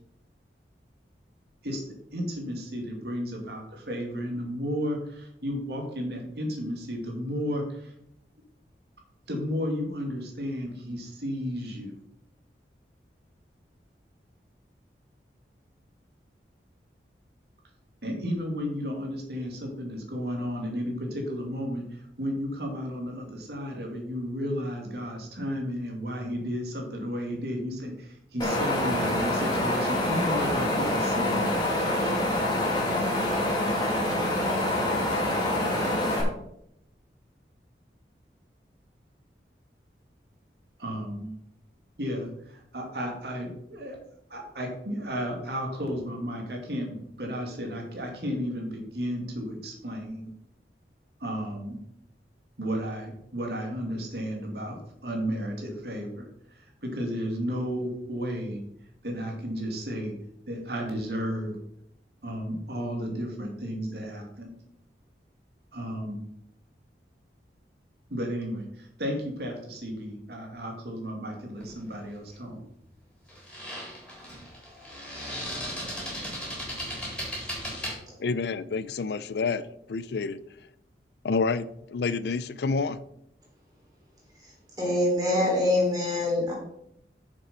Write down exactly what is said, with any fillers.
It's the intimacy that brings about the favor. And the more you walk in that intimacy, the more, the more you understand he sees you. And even when you don't understand something that's going on in any particular moment, when you come out on the other side of it, you realize God's timing and why he did something the way he did. And you say, he said that situation. Um, yeah, I, I, I, I, I, I'll close my mic. I can't, but I said I, I can't even begin to explain um, what I what I understand about unmerited favor, because there's no way that I can just say that I deserve um, all the different things that happen. Um, but anyway, thank you, Pastor C B. I, I'll close my mic and let somebody else talk. Amen. Thank you so much for that. Appreciate it. All right, Lady Denisha, come on. Amen. Amen.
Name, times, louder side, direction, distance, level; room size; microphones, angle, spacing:
voice 1, 2.1-7.9 9.3-12.0 18.0-31.6 40.8-41.3 42.0-44.0 44.3-50.3 51.2-51.8 52.6-54.8 55.0-56.2 56.5-58.6 59.0-60.1 60.5-61.6 62.2-64.5 65.7-66.3 68.1-72.6, equal, 70° right, 2.4 m, -33 dB
Wind, 28.4-36.2, left 1 dB, 25° left, 2.3 m, -26 dB
sound 1, 71.6-71.8 73.3-77.9, equal, 5° left, 3.6 m, -36 dB
voice 2, 78.2-79.6 79.9-80.4 81.2-83.0, left 4 dB, 70° left, 0.4 m, -28 dB
voice 3, 84.8-86.5, left 1 dB, 20° right, 3.5 m, -24 dB
7.1 x 6.8 x 5.5 m
head